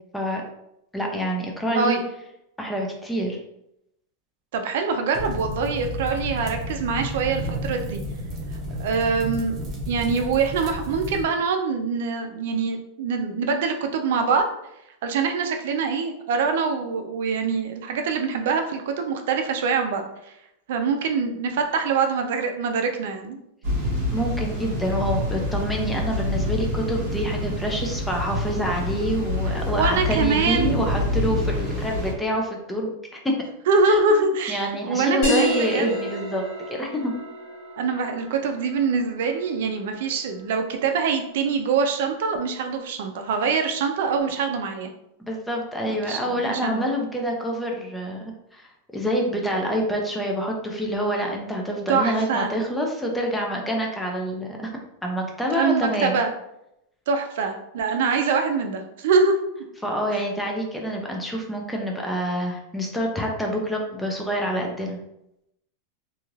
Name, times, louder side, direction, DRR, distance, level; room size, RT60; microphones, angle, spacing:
voice 1, 0.9-2.0 2.6-3.4 24.1-33.0 33.2-33.3 33.8-36.4 36.7-37.1 45.3-48.7 48.9-54.7 55.0-56.2 59.8-65.0, equal, 5° left, 0 dB, 0.4 m, -27 dB
voice 2, 4.5-8.0 8.8-14.4 15.0-20.1 20.7-23.4 29.7-30.9 33.7-36.0 37.8-44.9 46.0-46.9 51.9-52.5 55.5-56.3 57.1-59.4, right 5 dB, 60° right, 5 dB, 0.4 m, -24 dB
sound 1, 5.1-11.2, equal, 25° right, 0.7 m, -32 dB
sound 2, 23.6-32.1, left 1 dB, 40° right, 1.2 m, -26 dB
sound 3, 35.2-40.3, left 1 dB, 50° left, 1.5 m, -31 dB
3.0 x 2.7 x 2.4 m, 0.81 s
supercardioid pair, 170°, 0 cm